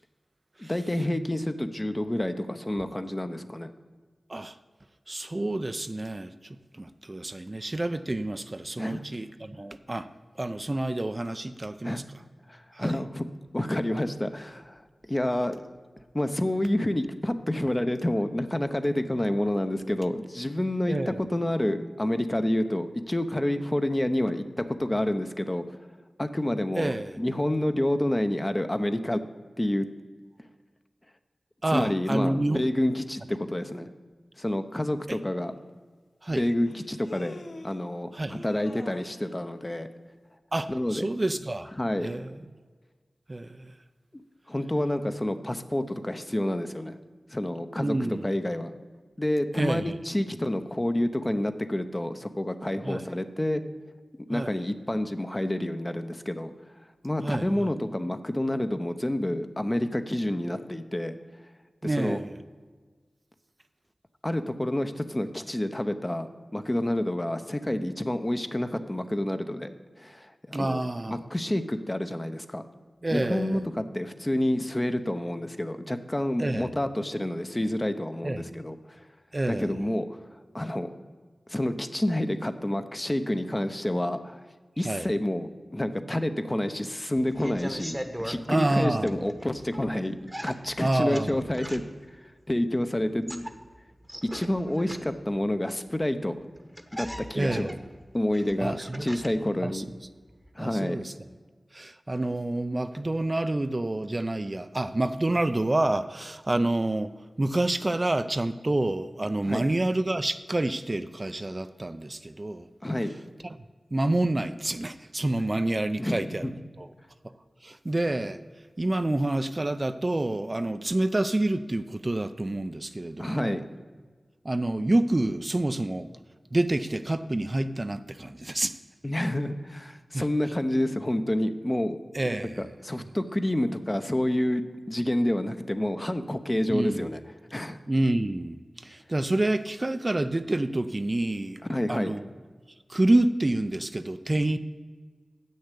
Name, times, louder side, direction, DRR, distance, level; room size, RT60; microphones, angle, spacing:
voice 1, 0.6-3.7 8.8-9.1 11.8-12.1 12.5-13.3 13.5-15.6 16.1-25.6 26.2-29.2 29.6-29.9 31.7-33.9 34.4-35.5 36.3-37.4 37.6-39.9 40.7-41.1 41.8-42.1 44.5-47.0 47.3-48.7 49.2-53.6 54.3-56.5 57.0-61.1 61.8-62.2 64.2-69.7 70.0-70.8 71.1-72.7 73.1-79.0 79.5-80.2 80.5-81.0 81.5-84.4 84.8-91.8 92.5-93.4 94.3-96.3 96.9-97.7 98.1-99.9 100.6-101.0 109.5-109.7 112.8-113.1 116.0-116.5 123.2-123.6 129.0-132.0 132.6-137.2 137.5-137.8 141.7-142.1, left 1 dB, 25° left, 8 dB, 0.8 m, -28 dB
voice 2, 5.1-6.3 6.7-10.1 10.4-12.0 12.7-13.0 20.9-21.2 26.8-27.2 31.6-32.6 35.1-35.2 36.2-36.5 38.1-38.4 40.5-41.7 42.0-42.4 43.3-43.7 47.8-48.4 49.6-50.0 52.8-53.0 54.3-54.6 57.2-57.7 61.8-62.4 70.5-71.2 73.0-73.6 76.4-76.7 78.2-78.4 79.3-79.8 84.8-85.1 88.5-89.2 90.8-91.4 97.3-97.8 98.6-99.1 99.6-99.8 100.6-101.1 101.7-107.1 107.4-112.7 113.4-113.6 113.9-116.5 116.8-116.9 117.6-118.4 118.8-123.6 124.4-126.1 126.5-128.8 130.1-130.3 132.1-132.6 132.9-133.0 136.7-137.1 137.9-141.6 141.9-142.3 142.9-144.6, right 1 dB, 35° right, 10 dB, 0.5 m, -28 dB
Human voice, 35.3-35.4 36.6-37.8 38.3-39.3, left 2 dB, 70° left, 0.8 m, -44 dB
sound 1, 87.2-88.4 89.0-89.9 90.3-92.1 93.0-95.4 96.2-96.3 96.6-99.5 99.8-100.5, equal, 5° right, 1.0 m, -39 dB
7.9 x 6.6 x 8.3 m, 1.5 s
cardioid pair, 45°, 0 cm